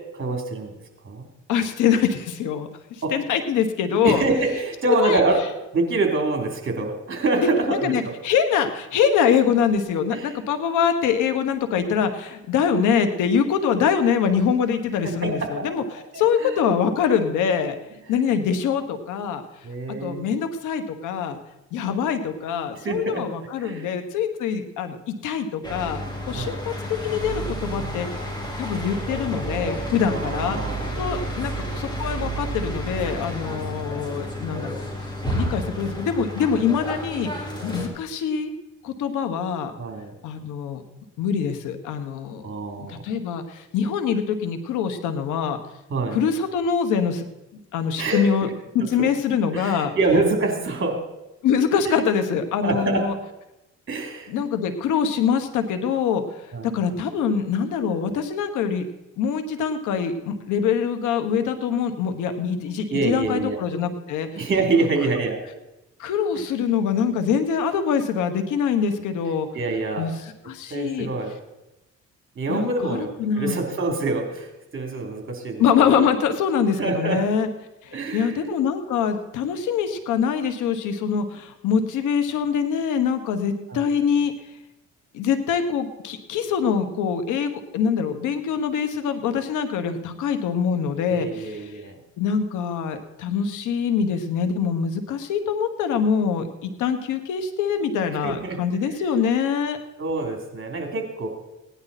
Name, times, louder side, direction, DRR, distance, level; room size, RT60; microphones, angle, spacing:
voice 1, 0.1-0.7 1.0-1.3 3.0-3.1 4.0-5.4 5.7-8.1 10.1-10.3 15.2-15.3 15.6-15.7 16.1-16.5 19.6-20.3 22.8-23.2 23.6-23.9 26.3-26.6 30.1-30.9 39.8-40.1 42.4-42.9 45.9-46.2 48.0-48.3 49.0-49.1 49.4-50.9 52.6-53.0 53.9-54.3 56.5-56.7 62.9-63.6 64.3-65.4 66.3-66.4 69.5-70.1 70.7-71.4 72.4-76.0 76.8-77.2 77.9-78.4 83.7-84.0 91.1-91.9 98.2-99.0 100.0-101.3, right 3 dB, 40° right, 3 dB, 3.2 m, -26 dB
voice 2, 1.5-2.7 3.1-4.2 4.9-5.2 7.4-15.8 16.1-17.8 18.1-19.4 20.0-21.4 21.7-26.7 27.0-28.2 28.6-30.6 31.0-34.8 35.3-37.3 37.6-38.5 38.8-39.7 40.2-40.8 41.2-42.5 42.8-45.6 46.1-47.2 47.7-48.5 48.7-49.9 51.4-53.1 54.3-56.2 56.7-58.9 59.2-64.5 66.0-69.5 70.0-71.1 72.5-73.6 75.6-77.5 77.8-84.3 85.1-91.7 92.2-99.8, left 7 dB, 90° left, 8 dB, 1.4 m, -24 dB
sound 1, 25.6-37.9, right 1 dB, 15° left, 3.4 m, -31 dB
17.0 x 10.5 x 4.2 m, 0.96 s
cardioid pair, 90°, 30 cm